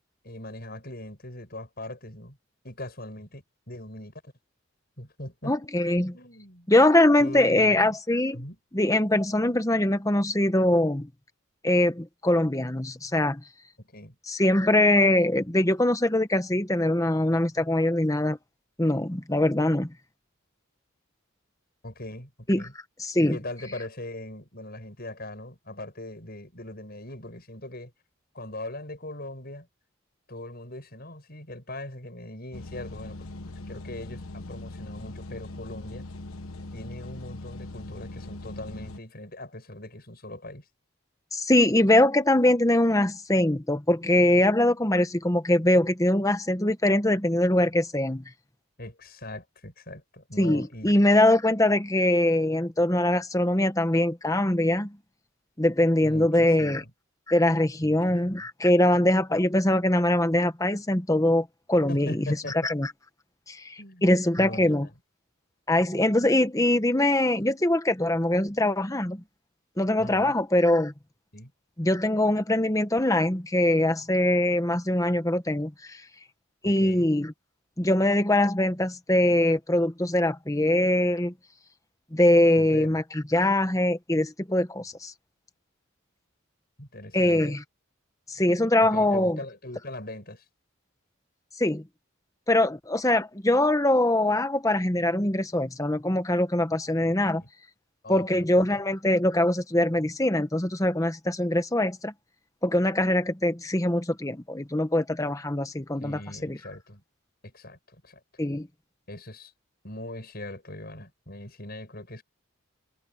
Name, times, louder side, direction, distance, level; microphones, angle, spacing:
voice 1, 0.2-2.4 2.6-4.3 5.0-5.5 6.1-6.7 7.2-8.0 8.3-8.6 13.8-14.2 21.8-22.7 23.2-27.9 28.3-29.7 30.3-33.3 33.7-36.1 36.7-40.6 48.8-50.9 56.0-56.9 57.8-58.5 61.9-62.7 63.8-64.1 64.4-64.9 70.0-70.3 71.3-71.5 76.6-77.1 82.6-83.0 86.8-87.6 88.8-90.4 97.0-97.5 98.0-98.8 106.0-107.0 107.4-108.2 109.1-109.5 109.8-112.2, left 1 dB, 45° left, 8.0 m, -40 dB
voice 2, 5.5-6.2 6.7-8.4 8.7-11.1 11.6-13.4 14.3-18.4 18.8-19.9 22.5-22.7 23.0-23.4 41.3-48.2 50.4-55.0 55.6-56.8 57.3-62.2 62.6-62.9 63.5-64.9 65.7-69.2 69.8-70.9 71.8-76.0 76.6-77.3 77.8-81.3 82.1-85.1 87.1-87.6 88.3-89.4 91.6-91.8 92.5-97.4 98.1-102.1 102.6-106.6 108.4-108.7, left 1 dB, 15° left, 1.1 m, -23 dB
sound 1, 32.5-39.0, left 2 dB, 80° left, 1.2 m, -40 dB
head